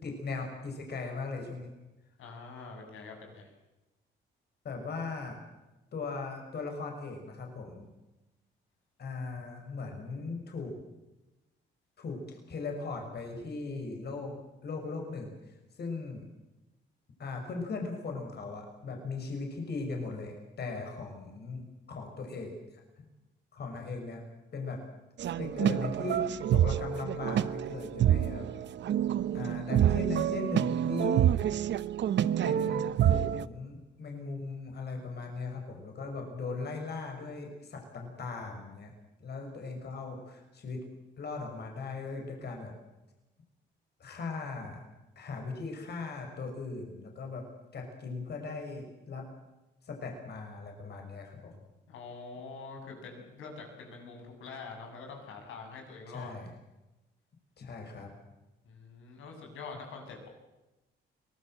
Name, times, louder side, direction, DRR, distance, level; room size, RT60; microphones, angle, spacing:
voice 1, 0.0-1.7 4.6-5.4 5.9-7.9 9.0-10.7 12.0-14.3 14.6-16.2 17.2-23.1 23.5-24.2 24.5-24.8 25.4-26.2 26.5-28.5 29.3-31.3 32.4-38.9 39.2-40.8 41.2-42.7 44.0-44.8 45.2-47.5 47.7-49.3 49.8-51.6 56.1-56.5 57.6-58.1, left 3 dB, 55° left, 2 dB, 6.0 m, -38 dB
voice 2, 2.2-3.5 51.9-56.3 58.6-60.3, left 4 dB, 80° left, 3 dB, 7.5 m, -45 dB
sound 1, 25.2-33.5, right 10 dB, 65° right, 0.9 m, -27 dB
23.5 x 20.0 x 7.7 m, 1.0 s
cardioid pair, 90°, 20 cm